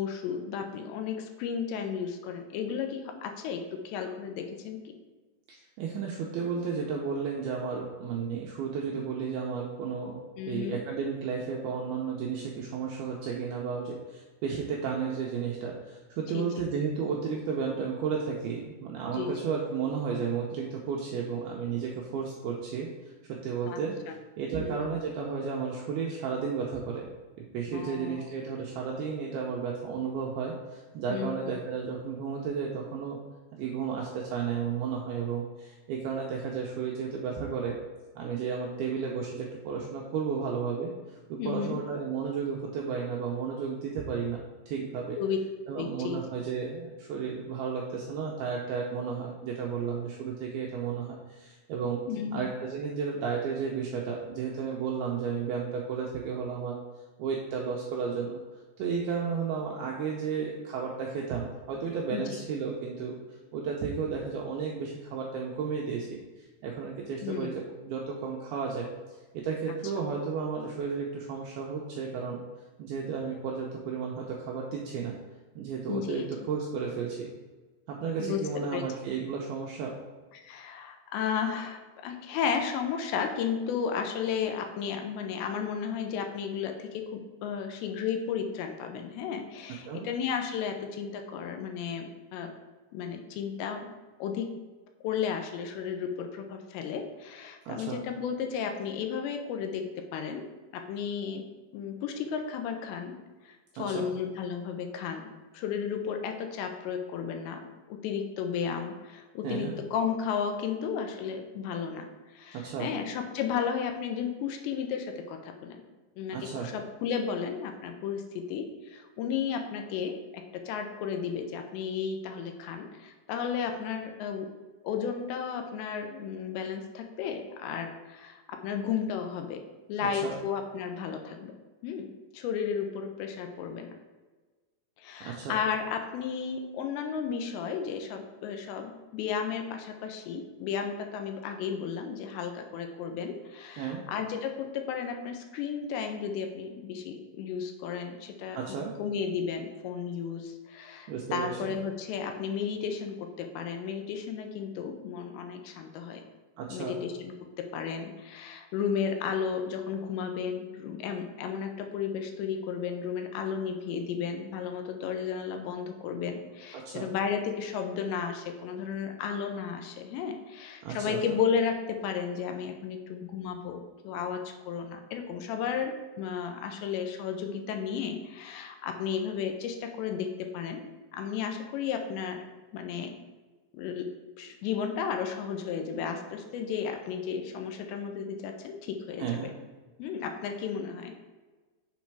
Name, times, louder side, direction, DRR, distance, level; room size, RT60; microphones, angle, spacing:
voice 1, 0.0-4.8 10.4-10.8 16.3-16.5 19.1-19.3 23.7-23.8 24.1-24.2 24.6-24.7 27.7-28.3 31.1-31.5 41.4-41.8 45.2-45.4 45.8-46.2 52.1-52.4 62.1-62.2 67.2-67.5 75.9-76.3 78.2-78.4 78.7-78.8 80.3-92.5 92.9-93.9 94.2-94.5 95.0-99.8 100.1-100.4 100.7-101.4 101.7-103.1 103.5-105.3 105.5-107.6 107.9-112.1 112.3-115.8 116.2-124.5 124.8-129.6 129.9-131.5 131.8-133.9 135.0-148.6 149.0-156.2 156.7-174.4 174.7-182.4 182.7-183.1 183.7-184.1 184.4-189.4 190.0-191.1, left 7 dB, 85° left, 4 dB, 2.8 m, -33 dB
voice 2, 5.5-10.2 10.5-24.0 24.4-27.1 27.5-33.2 33.5-37.8 38.2-40.9 41.3-44.4 44.7-45.2 45.7-52.0 52.3-56.8 57.2-58.4 58.8-63.2 63.5-68.9 69.3-72.4 72.8-75.1 75.6-77.3 77.9-80.0 89.9-90.1 97.7-98.0 103.8-104.2 109.4-109.8 112.5-112.9 116.3-116.7 130.0-130.4 135.2-135.6 143.8-144.0 148.5-148.9 151.1-151.8 156.6-157.0 166.7-167.1 170.8-171.2 189.2-189.5, right 6 dB, 85° right, -1 dB, 2.2 m, -33 dB
6.8 x 4.3 x 4.6 m, 1.3 s
omnidirectional pair, 5.2 m